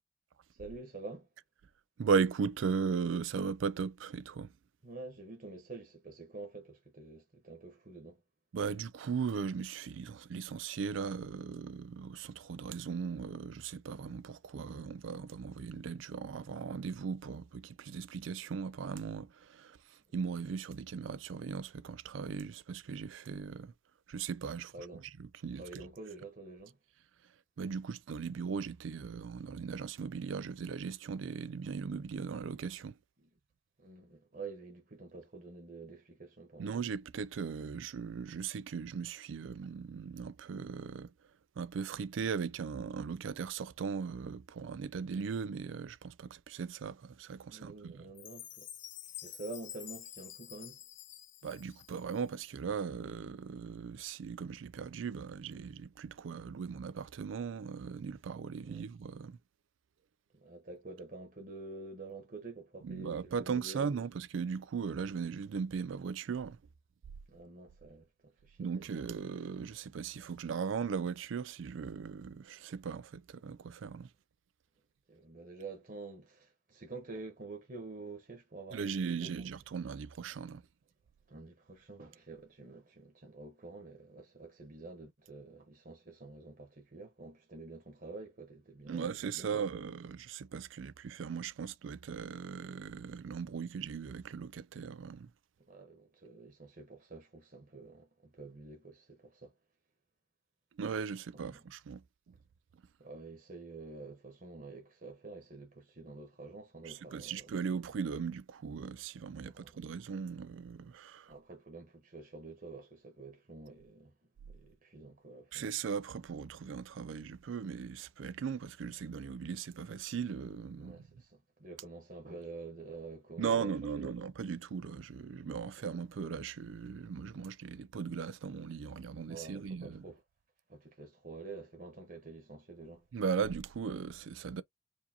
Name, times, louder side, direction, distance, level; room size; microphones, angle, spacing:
voice 1, 0.5-1.3 4.8-8.2 24.7-25.0 25.6-26.8 33.2-33.3 33.8-36.7 47.5-48.7 49.2-50.8 58.6-58.9 60.3-64.0 67.3-69.1 75.1-79.5 81.3-89.9 95.7-99.5 101.3-101.7 103.0-107.5 109.4-109.8 111.3-114.2 114.5-115.7 120.8-124.1 129.3-130.2 130.7-133.0, right 3 dB, 45° right, 1.2 m, -48 dB
voice 2, 2.0-4.5 8.5-19.8 20.1-23.7 24.1-24.7 25.2-25.6 27.6-32.9 36.6-41.1 41.6-47.9 51.4-59.4 62.8-66.6 68.6-74.1 78.7-80.6 88.9-95.3 100.8-102.3 106.9-111.3 115.5-121.1 123.4-130.0 133.1-134.6, right 6 dB, 85° right, 0.4 m, -38 dB
Chime, 48.1-52.3, left 11 dB, 75° left, 0.8 m, -49 dB
4.6 x 2.7 x 2.8 m
head